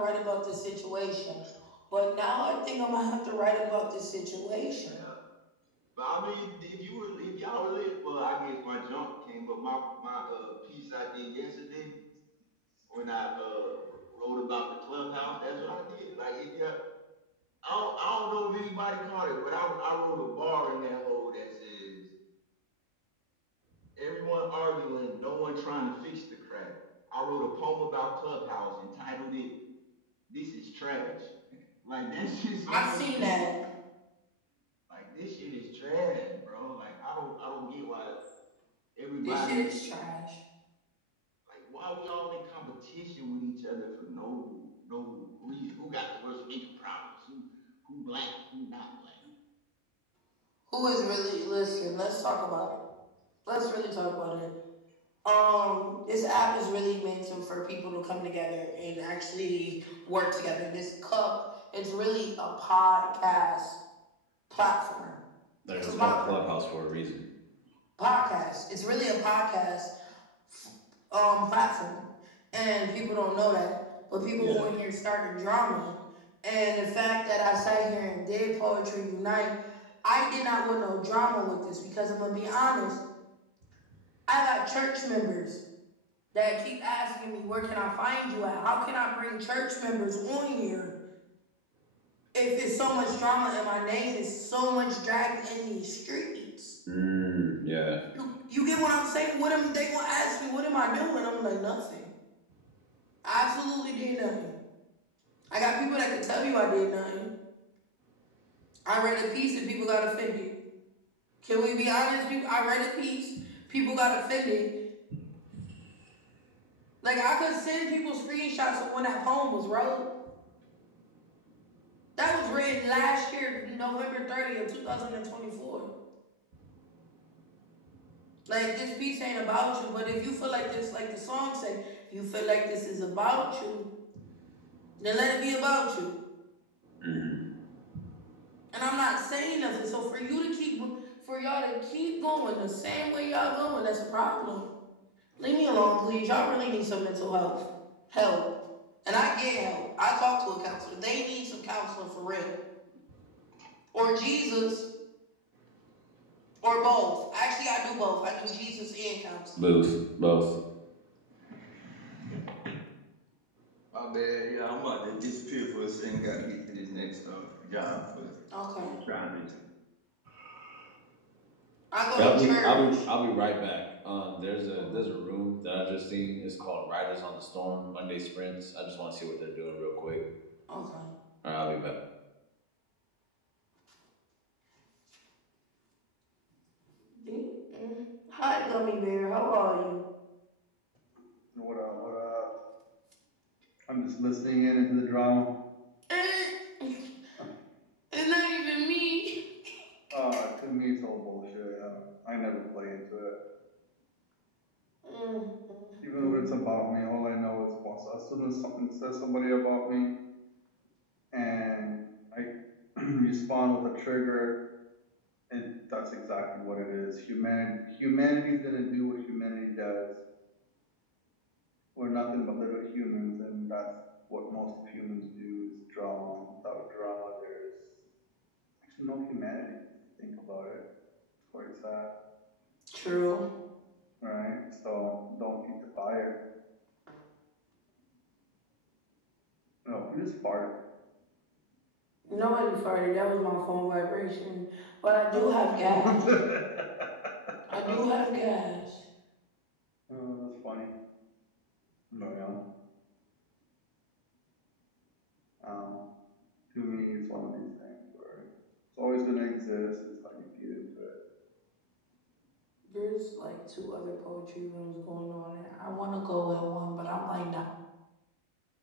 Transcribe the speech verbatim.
write about this situation, but now I think I'm gonna have to write about this situation. Yeah. But I mean, if you were, if y'all were lit, well, I guess my jump came, but my my uh, piece I did yesterday when I uh, wrote about the clubhouse, that's what I did. Like, it got, I don't, I don't know if anybody caught it, but I, I wrote a bar in that hole that says, everyone arguing, no one trying to fix the crack. I wrote a poem about Clubhouse entitled it, This is Trash. Like, that shit's I seen that. Like, this shit is trash, bro. Like, I don't I don't get why everybody. This shit is trash. Like, why we all in competition with each other for no no reason? Who got the worst making problems? Who who black, who not black? Who is really, listen, let's talk about it. Let's really talk about it. Um, this app is really meant to, for people to come together and actually work together. This club, it's really a podcast platform. There's a Clubhouse for a reason. Podcast. It's really a podcast um, platform. And people don't know that. But people yeah. go in here starting drama. And the fact that I sat here and did Poetry Unite, I did not want no drama with this because I'm going to be honest. I got church members that keep asking me, where can I find you at? How can I bring church members on here if there's so much drama and my name is so much dragged in these streets? Mm, yeah. You, you get what I'm saying? What am they gonna ask me, what am I doing? I'm like, nothing. I absolutely did nothing. I got people that can tell you I did nothing. I read a piece and people got offended. Can we be honest? People, I read a piece. People got offended. Like, I could send people screenshots of when that poem was wrote. That was written last year, November thirtieth, twenty twenty-four. Like, this piece ain't about you, but if you feel like this, like the song said, if you feel like this is about you, then let it be about you. Mm-hmm. And I'm not saying nothing, so for you to keep... For y'all to keep going the same way y'all going, that's a problem. Leave me alone, please. Y'all really need some mental health. Help. And I get help. I talk to a counselor. They need some counseling for real. Or Jesus. Or both. Actually, I do both. I do Jesus and counseling. Both. Both. My bad. Yeah, I'm about to disappear for a second. Gotta get to this next uh, job. Okay. I'm trying to. I go I'll, to be, church. I'll, be, I'll be right back. Um, there's a there's a room that I just seen. It's called Riders on the Storm Monday Sprints. I just want to see what they're doing real quick. Okay. All right, I'll be back. Hi, Gummy Bear. How are you? What up? What up? I'm just listening in into the drama. It's not even me. Uh, to me, it's all bullshit. I never play into it. Mm-hmm. Even when it's about me, all I know is once as soon as something says somebody about me, and I respond with a trigger, and that's exactly what it is. Humanity, humanity's gonna do what humanity does. We're nothing but little humans, and that's what most humans do is drama. Without drama, there's actually no humanity. Think about it. It's quite sad. True. Right? So don't feed the fire. No, who just farted? Nobody farted. That was my phone vibration. But I do have gas. I do have gas. Oh, that's funny. No, no. Um, to me, it's one of these things where it's always going to exist. It's how you get into it. There's like two other poetry rooms going on, and I want to go at one, but I'm like, no.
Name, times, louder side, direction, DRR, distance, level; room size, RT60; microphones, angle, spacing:
voice 1, 0.0-1.5 1.9-5.0 32.7-33.6 39.2-40.4 50.7-52.8 53.5-54.5 55.2-61.3 61.7-63.7 64.5-65.2 65.8-66.3 68.0-70.2 70.5-70.7 71.1-73.8 74.1-75.9 76.4-79.8 80.0-83.0 84.3-85.6 86.3-90.9 92.3-96.8 98.1-102.1 103.2-104.5 105.5-107.3 108.9-110.5 111.4-114.7 117.0-120.0 122.2-125.9 128.5-133.9 135.0-136.2 138.7-140.9 141.3-144.7 145.4-147.6 148.1-148.4 149.1-152.6 153.9-154.8 156.6-159.6 168.5-169.0 171.9-172.8 174.8-175.1 180.7-181.1 187.1-188.0 188.3-190.0 192.0-192.1 196.1-196.5 196.8-197.4 198.1-199.8 200.1-200.4 205.0-206.5 232.9-233.5 237.1-237.2 242.2-246.2 247.7-249.0 262.9-267.6, right 1 dB, 45° right, -5 dB, 3.8 m, -30 dB
voice 2, 4.7-5.2 6.0-11.9 12.9-16.7 17.6-22.0 24.0-26.7 27.1-29.5 30.3-31.3 31.8-33.5 34.9-38.2 39.0-39.7 41.5-47.4 47.9-49.1 153.6-153.7 161.4-162.8 163.9-168.3 168.8-169.6, right 2 dB, 15° right, -2 dB, 1.8 m, -36 dB
voice 3, 65.7-67.2 74.4-74.6 96.9-98.0 115.5-115.6 137.0-137.6 159.6-160.5 170.3-170.9 172.2-180.2 181.4-181.9, right 3 dB, 85° right, 0 dB, 2.3 m, -30 dB
voice 4, 191.5-192.5 193.9-195.5 197.3-197.5 200.1-203.3 206.0-210.1 211.3-212.0 212.3-212.5 213.0-214.5 215.5-220.1 222.0-223.9 224.3-227.7 229.0-229.7 230.2-230.8 231.5-232.1 234.2-234.6 234.8-236.3 239.8-240.7 245.3-247.5 247.8-248.2 250.1-250.9 252.1-252.6 255.6-256.0 256.7-258.4 259.0-259.9 260.2-261.1, left 1 dB, 25° left, -1 dB, 1.7 m, -32 dB
15.5 x 8.3 x 3.5 m, 0.97 s
omnidirectional pair, 1.4 m